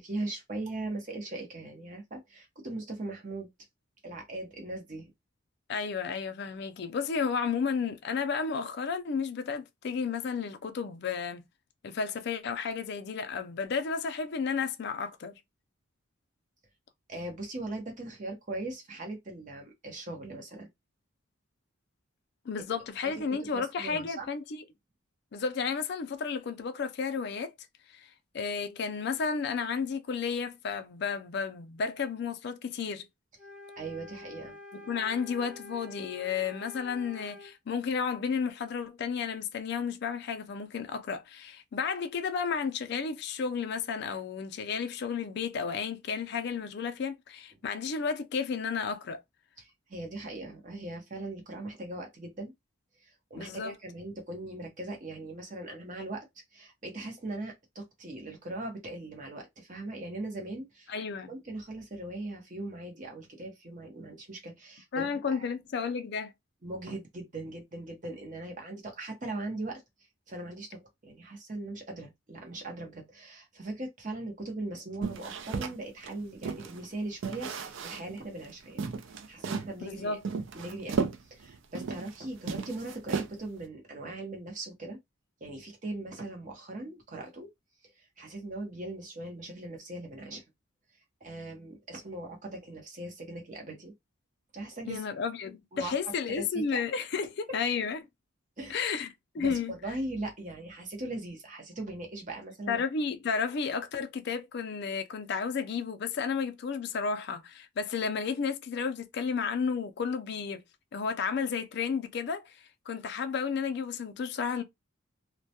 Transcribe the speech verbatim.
فيها شوية مسائل شائكة، يعني عارفة كتب مصطفى محمود، العقاد، الناس دي. ايوه ايوه فهميكي. بصي هو عموما انا بقى مؤخرا مش بدات اتجه مثلا للكتب آه، الفلسفيه او حاجه زي دي، لا بدات مثلا احب ان انا اسمع اكتر. آه بصي والله ده كان خيار كويس في حالة ال- الشغل مثلا. انت بالظبط، في حاله بتحتاجي ان انت كتب وراكي مسموعة حاجه صح؟ فانت. بالظبط، يعني مثلا الفتره اللي كنت بقرا فيها روايات، آه، كان مثلا انا عندي كليه فبركب مواصلات كتير، ايوه دي حقيقة. يكون عندي وقت فاضي، آه، مثلا آه، ممكن اقعد بين المحاضرة والتانية انا مستنياها ومش بعمل حاجة فممكن اقرأ. بعد كده بقى مع انشغالي في الشغل مثلا او انشغالي في شغل البيت او ايا كان الحاجة اللي مشغولة فيها، ما عنديش الوقت الكافي ان انا اقرأ. هي دي حقيقة، هي فعلا القراءة محتاجة وقت جدا، ومحتاجة بالظبط. كمان تكوني مركزة. يعني مثلا أنا مع الوقت بقيت أحس إن أنا طاقتي للقراءة بتقل مع الوقت، فاهمة؟ يعني أنا زمان ايوه ممكن أخلص الرواية في يوم عادي أو الكتاب في يوم عادي، ما عنديش مشكلة. فعلا دلوقتي كنت لسه اقولك ده. مجهد جدا جدا جدا إن أنا يبقى عندي طاقة حتى لو عندي وقت، فأنا ما عنديش طاقة، يعني حاسة إن أنا مش قادرة، لا مش قادرة بجد. ففكرة فعلا الكتب المسموعة مؤخرا بقت حل يعني مثالي شوية للحياة اللي احنا بنعيشها. يعني حاسة إن احنا بنجري بالظبط. بنجري قوي. بس تعرفي جربتي مرة تقرأي كتب من أنواع علم النفس وكده؟ يعني في كتاب مثلا مؤخرا قرأته، حسيت إن هو بيلمس شوية المشاكل النفسية اللي بنعيشها. أم، اسمه عقدك النفسية سجنك الأبدي. حاسة يا جس نهار ابيض تحس معقد كده الاسم. سيكا. ايوه. بس والله لا، يعني حسيته لذيذ، حسيته بيناقش بقى مثلا. تعرفي تعرفي اكتر كتاب كنت كنت عاوزه اجيبه بس انا ما جبتوش بصراحه. بس لما لقيت ناس كتير قوي بتتكلم عنه وكله بي هو اتعمل زي ترند كده، كنت حابه قوي ان انا اجيبه بس ما جبتوش بصراحه.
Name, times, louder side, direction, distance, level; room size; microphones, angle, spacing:
voice 1, 0.0-3.5 4.0-5.1 17.1-20.7 23.0-23.2 23.5-24.3 33.8-34.6 49.6-52.5 53.0-56.3 56.5-60.9 61.3-65.5 66.6-69.8 70.3-78.9 79.3-80.2 80.5-85.0 85.4-87.5 88.0-90.4 91.2-93.9 94.5-95.0 95.7-96.8 98.6-98.8 99.4-102.8, right 2 dB, 35° right, 0.7 m, -40 dB
voice 2, 5.7-11.4 11.8-15.4 22.5-24.6 25.3-27.5 27.9-28.1 28.3-33.1 34.7-49.2 53.4-53.7 60.9-61.3 64.9-66.3 79.8-80.2 94.9-98.0 98.7-99.1 99.3-99.7 102.7-110.6 110.9-114.6, left 5 dB, 55° left, 0.4 m, -32 dB
sound 1, 33.4-37.5, left 2 dB, 5° right, 0.5 m, -48 dB
sound 2, 75.0-76.8 77.2-78.2 78.4-78.5 78.8-79.7 80.2-82.2 82.4-83.6, right 5 dB, 65° right, 0.4 m, -34 dB
2.2 x 2.1 x 2.7 m
head